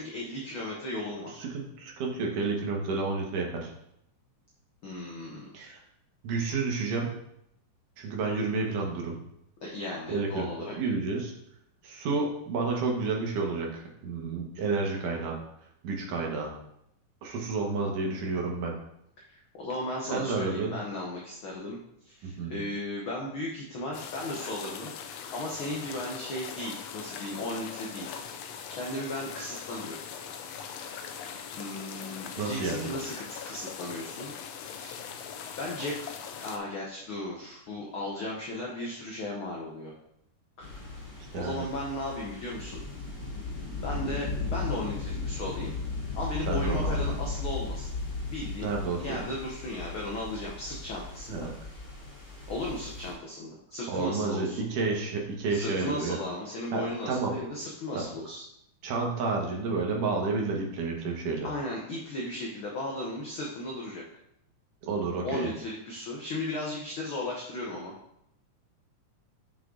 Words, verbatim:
elli kilometre yolum var. Sıkıntı, sıkıntı yok. elli kilometrede on litre yeter. Hmm. Güçsüz düşeceğim. Çünkü ben yürümeyi planlıyorum. Yani doğal olarak. Yürüyeceğiz. Su bana çok güzel bir şey olacak. Enerji kaynağı, güç kaynağı. Susuz olmaz diye düşünüyorum ben. O zaman ben sana söyleyeyim, ben de almak isterdim. ee, ben büyük ihtimal, ben de su alırım. Ama senin gibi hani şey değil, nasıl diyeyim, on litre değil. Kendimi ben kısıtlamıyorum. Hmm, nasıl yani? Nasıl kısıtlamıyorsun? Ben cep... Aa gerçi dur, bu alacağım şeyler bir sürü şeye mal oluyor. Yani. O zaman ben ne yapayım biliyor musun? Ben de, ben de on litrelik bir su alayım. Ama benim boyuma falan asılı olmasın. Bildiğin yerde dursun ya, ben onu alacağım. Sırt çantası. Evet. Olur mu sırt çantasında? Sırtı nasıl olsun? İki eşya, iki eşya. Sırtı nasıl ama? Senin boyun nasıl? Tamam. Benim de sırtım nasıl olsun? Çanta haricinde böyle bağlayabilirler iple iple bir şeyle. Aynen, iple bir şekilde bağlanılmış sırtında duracak. Olur, okey. on litrelik bir su. Şimdi birazcık işleri zorlaştırıyorum ama.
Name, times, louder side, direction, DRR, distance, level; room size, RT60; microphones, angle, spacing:
voice 1, 0.0-1.4 4.8-5.5 9.6-10.8 19.3-21.8 22.0-24.9 25.3-28.2 28.7-30.0 31.6-34.3 35.6-36.0 36.4-39.9 40.6-41.0 41.3-42.8 43.8-45.8 46.1-47.9 48.3-51.5 52.5-54.6 55.5-58.4 61.4-64.0 65.2-67.9, left 1 dB, 75° left, -3 dB, 1.2 m, -36 dB
voice 2, 1.4-3.7 5.5-5.8 6.2-7.1 8.0-9.2 10.1-10.5 10.8-11.3 11.8-15.4 15.8-16.5 17.2-18.7 20.1-20.7 22.2-22.6 32.4-32.9 34.8-35.0 41.3-41.7 46.5-47.1 48.6-49.3 51.3-51.5 53.9-56.2 56.7-57.3 58.0-58.1 58.8-61.5 64.8-65.5, right 4 dB, 75° right, 0 dB, 2.8 m, -30 dB
sound 1, 23.9-36.6, left 7 dB, 90° left, 1.4 m, -41 dB
sound 2, 40.6-53.1, left 3 dB, 35° left, 2.7 m, -36 dB
6.4 x 5.9 x 3.8 m, 0.77 s
omnidirectional pair, 3.7 m